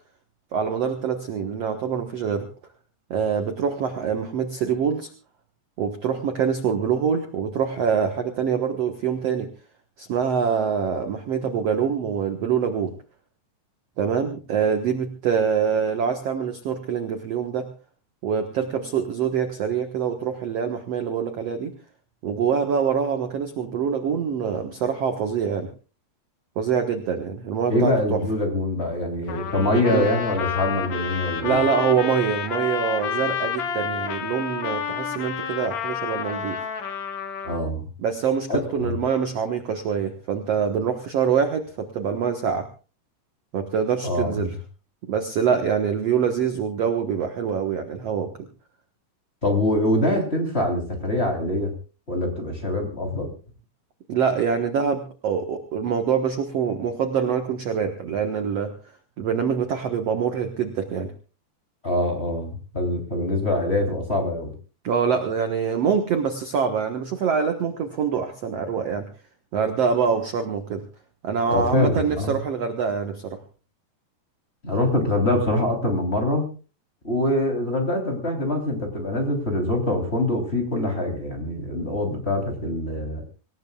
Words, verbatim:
على مدار الثلاث سنين، لأن يعتبر مفيش غيرهم. آه، بتروح مح- محمية ثري بولز، وبتروح مكان اسمه البلو هول، وبتروح آه، حاجة تانية برضو في يوم تاني اسمها محمية أبو جالوم والبلو لاجون. تمام. آه، دي بت آه، لو عايز تعمل سنوركلينج في اليوم ده، وبتركب سو- زودياك سريع كده، وتروح اللي هي المحمية اللي بقولك عليها دي، وجواها بقى وراها مكان اسمه البلو لاجون. آه، بصراحة فظيع يعني، فظيع جدا يعني، المايه ايه بقى بتاعته البلو تحفة. لاجون بقى؟ يعني كميه يعني ولا شعاب مرجانيه ولا لا لا، ايه؟ هو مية مية زرقاء جدا يعني، اللون تحس ان انت كده حاجة شبه المالديف. اه. بس هو مشكلته ان حلو. المايه مش عميقة شوية، فانت بنروح في شهر واحد فبتبقى المايه ساقعة، ما بتقدرش اه. تنزل. بس لا يعني الفيو لذيذ، والجو بيبقى حلو قوي يعني، الهوا وكده. طب و- وده تنفع لسفريه عائليه ولا بتبقى شباب افضل؟ لا يعني دهب أو- الموضوع بشوفه مفضل ان هو يكون شباب، لان ال- البرنامج بتاعها بيبقى مرهق جدا يعني. اه اه. فال- فبالنسبه للعائليه تبقى صعبه قوي. اه لا يعني ممكن، بس صعبة يعني، بشوف العائلات ممكن فندق احسن اروق يعني، غردقة بقى وشرم وكده. انا اه عامة فعلا نفسي اروح اه. الغردقة يعني بصراحة. انا رحت الغردقه بصراحه اكتر من مره. والغردقه انت بتريح دماغك، انت بتبقى نازل في الريزورت او الفندق فيه كل حاجه، يعني الاوض بتاعتك،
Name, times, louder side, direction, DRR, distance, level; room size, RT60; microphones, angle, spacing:
voice 1, 0.5-2.5 3.1-5.1 5.8-9.5 10.0-12.9 14.0-17.7 18.2-21.7 22.2-25.7 26.5-28.2 29.7-30.1 31.4-36.6 38.0-42.7 43.5-44.5 45.1-48.5 54.1-58.7 59.2-61.1 64.8-69.1 69.5-70.8 71.2-73.4, right 7 dB, 70° right, 5 dB, 1.5 m, -25 dB
voice 2, 27.7-31.6 37.4-37.9 38.5-38.9 44.0-44.5 49.4-51.7 52.1-53.3 61.8-64.5 71.5-72.4 74.6-76.5 77.0-83.2, left 1 dB, 15° left, 2 dB, 3.0 m, -24 dB
Trumpet, 29.3-37.6, left 7 dB, 55° left, 2.2 m, -30 dB
26.0 x 17.5 x 2.4 m, 0.35 s
omnidirectional pair, 4.9 m